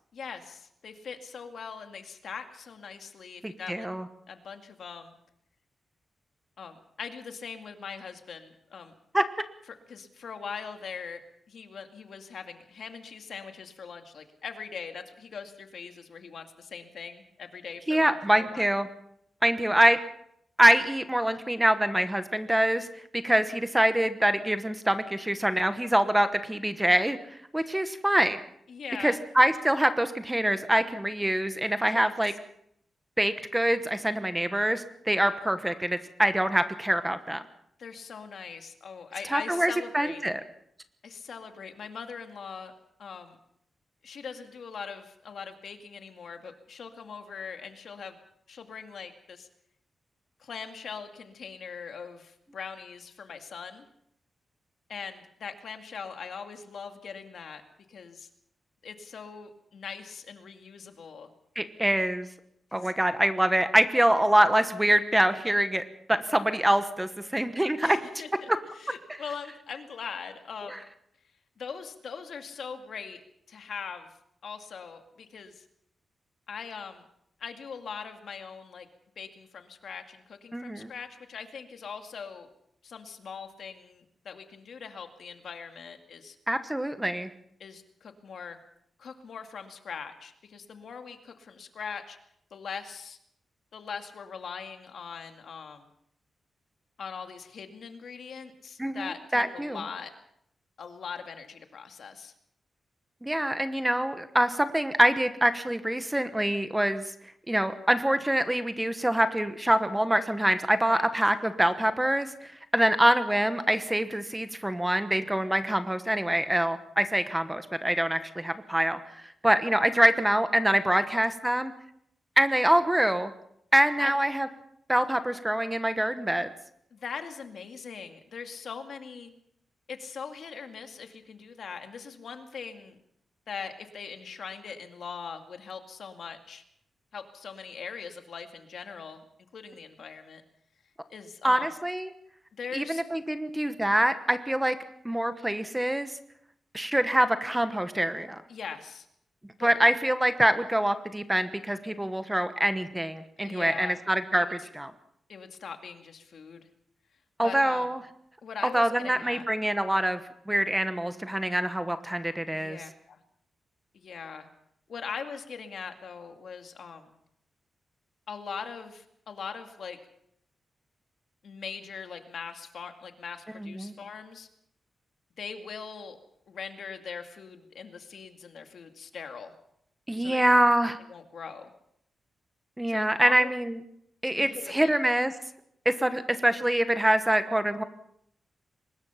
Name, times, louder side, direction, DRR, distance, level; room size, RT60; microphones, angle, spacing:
voice 1, 0.1-3.9 4.3-5.1 6.6-8.9 9.9-11.2 11.5-18.8 27.6-27.7 28.7-29.2 31.9-32.2 37.8-40.2 41.0-42.7 43.0-43.4 44.0-48.2 48.5-49.5 50.4-53.9 54.9-57.6 57.9-58.3 58.8-61.3 62.7-62.9 67.8-68.5 68.7-70.8 71.6-73.2 73.5-74.2 74.4-75.7 76.5-77.0 77.4-78.9 79.2-82.5 82.8-86.4 87.6-88.6 89.0-92.2 92.5-93.2 93.7-95.9 97.0-100.1 100.8-102.3 110.9-111.1 120.9-121.1 124.0-124.1 126.9-129.3 129.9-133.0 133.5-136.6 137.1-139.2 139.5-140.4 141.1-141.7 142.5-143.0 148.5-149.1 149.6-149.9 153.4-154.0 154.4-154.5 155.3-156.7 157.4-157.9 158.4-159.4 162.5-163.2 163.9-164.5 164.9-167.1 168.3-170.0 171.4-174.5 175.4-176.2 176.5-179.5 180.2-180.4 181.1-181.7 182.9-183.5 184.4-185.0, left 6 dB, 65° left, 6 dB, 2.2 m, -41 dB
voice 2, 3.4-4.0 9.1-9.2 17.9-18.9 19.4-20.0 20.6-22.9 23.1-28.4 29.0-32.3 33.2-37.4 39.3-40.4 61.5-62.3 62.7-65.8 66.1-68.0 70.7-70.8 80.5-80.9 86.5-87.3 98.8-99.8 103.2-107.1 107.5-121.7 122.4-123.3 123.7-124.5 124.9-126.5 141.4-142.1 142.7-144.7 145.0-146.2 146.7-148.4 149.6-154.9 157.4-158.0 158.7-160.2 160.5-162.8 173.6-173.9 180.1-181.0 182.8-183.8 184.2-185.3 185.8-187.8, right 1 dB, 10° right, 10 dB, 1.1 m, -25 dB
23.5 x 20.5 x 5.7 m, 0.73 s
wide cardioid pair, 160°, 0 cm